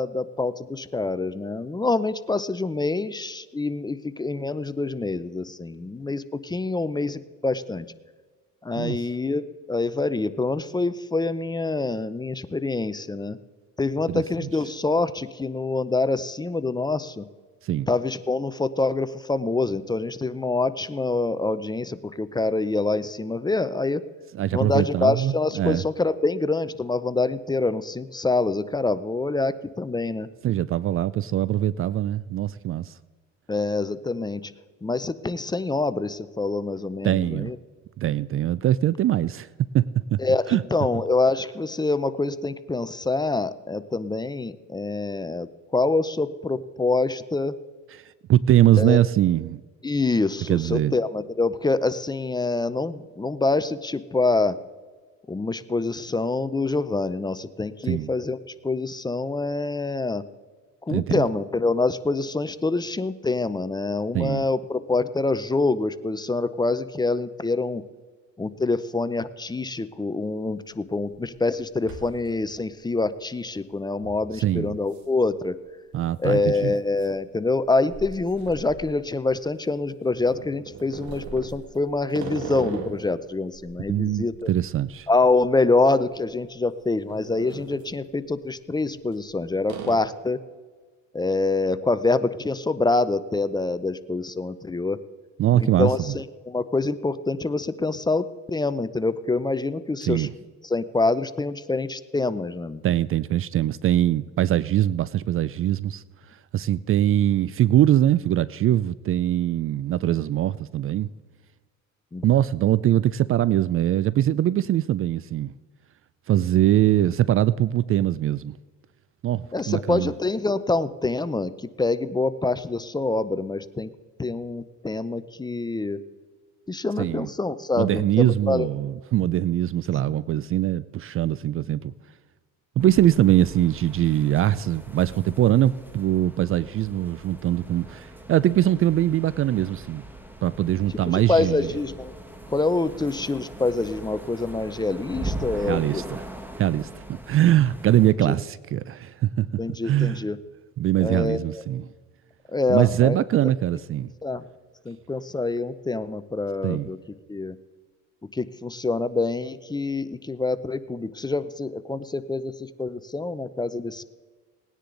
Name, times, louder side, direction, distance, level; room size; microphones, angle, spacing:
voice 1, 0.0-7.9 8.6-13.4 13.8-17.3 17.9-24.0 24.5-30.3 33.5-34.5 34.8-37.6 40.2-47.5 48.8-49.0 49.8-54.6 55.3-60.2 60.9-67.8 68.4-75.6 76.2-84.5 85.1-90.4 91.1-95.0 95.5-100.3 100.6-102.8 112.1-112.2 119.5-123.9 124.2-126.0 126.7-128.7 141.1-142.1 142.5-146.0 148.3-148.4 149.6-150.4 151.0-151.5 152.5-153.5 154.2-154.5 154.9-157.0 157.3-157.6 158.3-164.1, left 3 dB, 15° left, 0.6 m, -26 dB
voice 2, 24.4-25.8 30.4-32.9 37.0-37.5 38.0-39.5 39.7-40.2 40.5-40.6 48.3-49.6 50.5-50.9 57.9-58.1 60.9-61.2 64.1-64.4 74.4-74.7 75.9-76.7 83.9-85.1 95.4-96.2 100.1-100.3 102.8-106.0 106.5-111.1 112.2-115.5 116.3-118.5 119.2-120.1 127.0-127.3 127.8-131.9 132.8-140.0 140.4-141.7 145.6-146.0 146.6-149.5 149.8-150.2 150.8-151.8 152.7-154.1 156.6-156.9, right 12 dB, 45° right, 0.4 m, -22 dB
sound 1, 70.3-70.4 70.9-71.3 71.6-72.6 72.9-73.0 74.0-74.3 74.9-75.1 75.3-75.4 76.4-79.5 80.0-83.1 83.5-85.9 86.1-86.3 86.9-87.9 88.7-89.3 89.7-90.0, right 5 dB, 65° right, 2.1 m, -39 dB
sound 2, 132.8-148.1, right 1 dB, 5° right, 1.3 m, -40 dB
18.5 x 9.9 x 3.9 m
cardioid pair, 100°, 31 cm